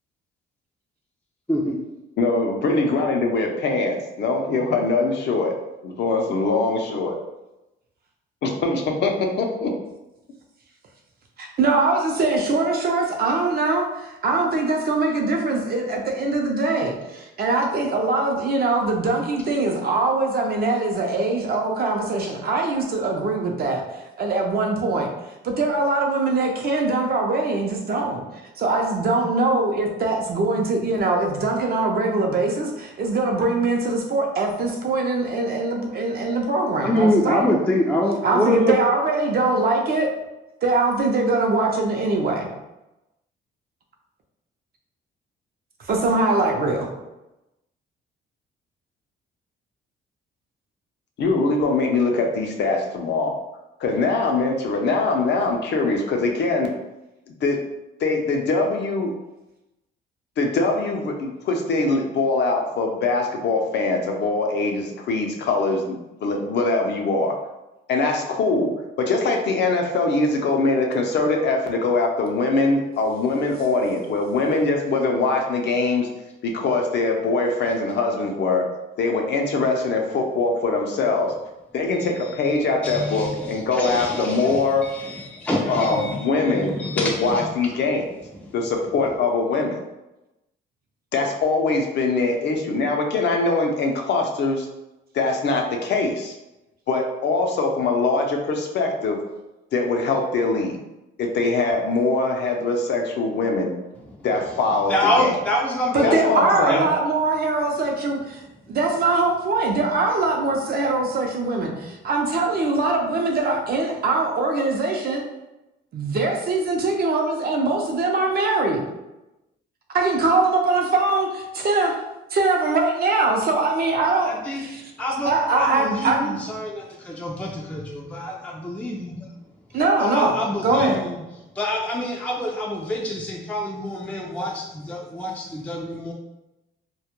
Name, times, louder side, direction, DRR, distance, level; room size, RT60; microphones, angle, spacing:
voice 1, 2.2-5.5 5.8-7.2 8.4-9.7 51.2-53.4 53.8-56.7 57.4-57.6 58.0-59.1 60.4-67.4 67.9-76.1 76.4-78.7 79.0-81.3 81.7-84.9 85.7-88.1 88.5-89.8 91.1-94.7 95.1-96.4 96.9-99.2 99.7-100.8 101.2-103.7 104.2-105.4 106.0-106.9, left 3 dB, 60° left, 2 dB, 0.5 m, -22 dB
voice 2, 11.4-23.9 24.2-25.1 25.4-28.2 28.6-37.5 38.2-40.1 40.6-42.5 45.9-46.9 105.9-108.4 108.7-115.2 115.9-118.8 119.9-122.0 122.3-124.8 125.2-126.4 129.7-130.4 130.6-131.0, right 3 dB, 50° right, 1 dB, 0.6 m, -22 dB
voice 3, 36.8-38.8 82.2-82.4 82.8-87.5 104.9-106.2 106.7-106.8 124.3-124.7 125.0-129.2 130.0-131.2 131.6-136.1, left 1 dB, 5° left, -2 dB, 0.3 m, -25 dB
2.2 x 2.1 x 2.9 m, 0.97 s
cardioid pair, 90°, 20 cm